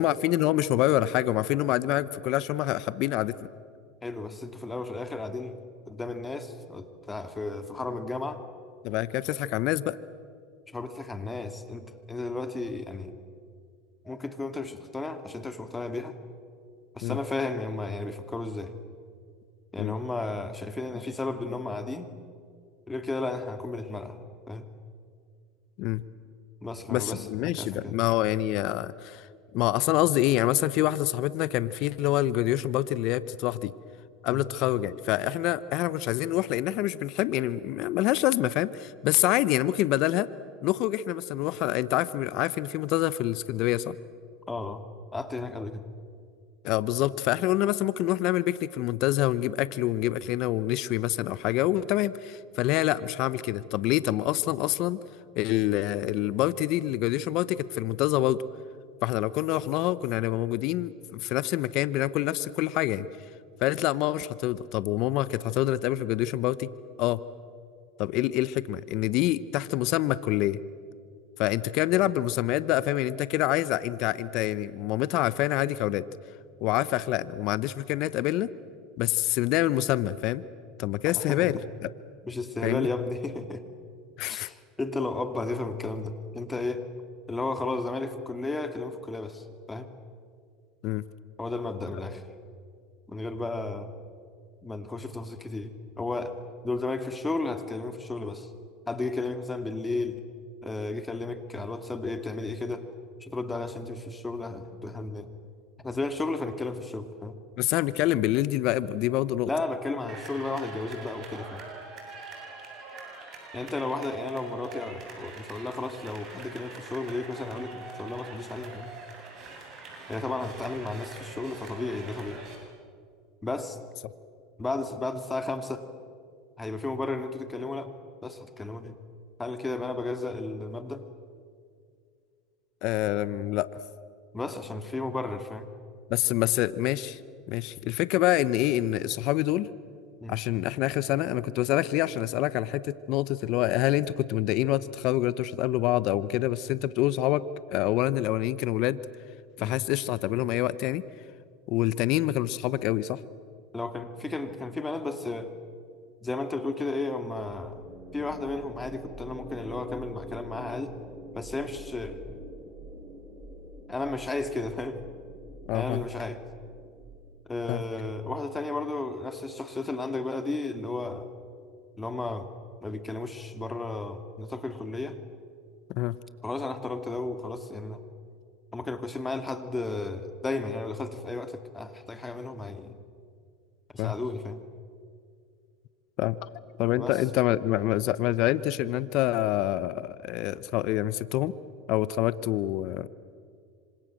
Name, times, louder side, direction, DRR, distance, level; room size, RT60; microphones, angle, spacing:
voice 1, 0.0-3.3 8.8-10.0 17.0-17.2 19.8-19.9 25.8-26.0 26.9-29.3 29.5-33.7 34.2-40.3 40.6-44.0 46.6-55.0 55.4-58.4 59.0-63.1 63.6-66.7 67.0-67.2 68.0-70.6 71.4-76.0 76.6-78.5 79.0-80.4 80.8-81.9 82.6-82.9 84.2-84.5 90.8-91.0 107.6-109.5 132.8-133.7 136.1-137.2 137.5-139.7 140.3-149.0 149.6-151.0 151.7-153.2 165.7-166.0 167.7-167.8 175.9-176.2 184.0-184.1 186.2-186.4 186.8-191.5 191.9-193.1, left 15 dB, 60° left, 17 dB, 0.8 m, -26 dB
voice 2, 4.0-5.6 5.9-8.4 10.7-13.1 14.0-16.2 16.9-18.7 19.7-22.1 22.9-24.2 24.5-24.6 26.6-28.0 34.3-34.5 44.5-44.8 45.1-45.9 81.1-81.6 82.2-83.6 84.3-86.9 87.3-89.9 91.4-92.3 93.1-93.9 94.6-96.4 96.6-98.5 98.9-100.2 100.6-102.9 103.2-105.3 105.8-107.4 109.5-111.6 113.5-118.9 120.1-122.4 123.4-123.8 124.6-125.9 126.6-127.9 128.2-128.9 129.4-131.1 134.3-135.7 140.2-140.4 149.6-149.8 153.7-155.5 156.2-157.8 158.1-161.0 161.3-162.3 163.9-165.0 165.7-166.4 167.5-171.3 172.0-172.5 172.8-175.2 176.4-178.0 178.7-182.9 183.9-184.6 187.0-187.2, left 3 dB, 15° left, 8 dB, 2.4 m, -33 dB
sound 1, 110.1-122.6, right 3 dB, 45° right, 8.0 m, -43 dB
sound 2, 157.4-167.8, right 1 dB, 15° right, 4.2 m, -45 dB
26.5 x 26.0 x 7.7 m, 2.2 s
hypercardioid pair, 95°, 0 cm